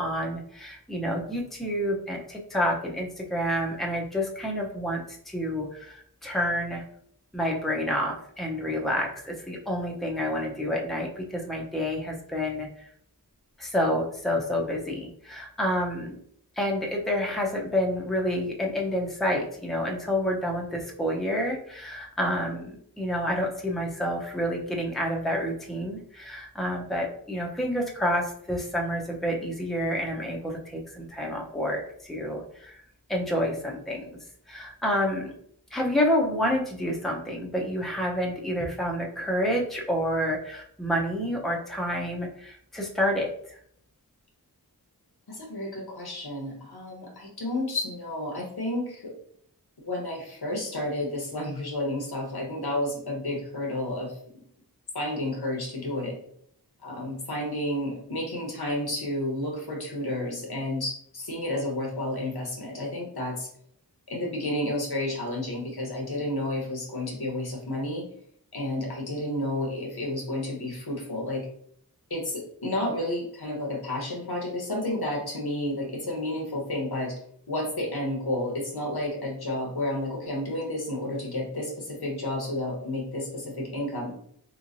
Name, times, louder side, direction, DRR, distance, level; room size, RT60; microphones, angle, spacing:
voice 1, 0.0-5.0 5.3-6.8 7.3-12.7 13.6-16.2 16.6-32.8 33.1-34.2 34.5-35.3 35.7-43.6, equal, ahead, -1 dB, 0.6 m, -29 dB
voice 2, 45.3-49.1 49.8-54.2 54.9-56.2 56.8-63.5 64.1-68.0 68.5-71.5 72.1-77.2 77.5-84.1, left 1 dB, 75° left, -1 dB, 1.1 m, -31 dB
3.5 x 3.1 x 2.6 m, 0.65 s
wide cardioid pair, 50°, 38 cm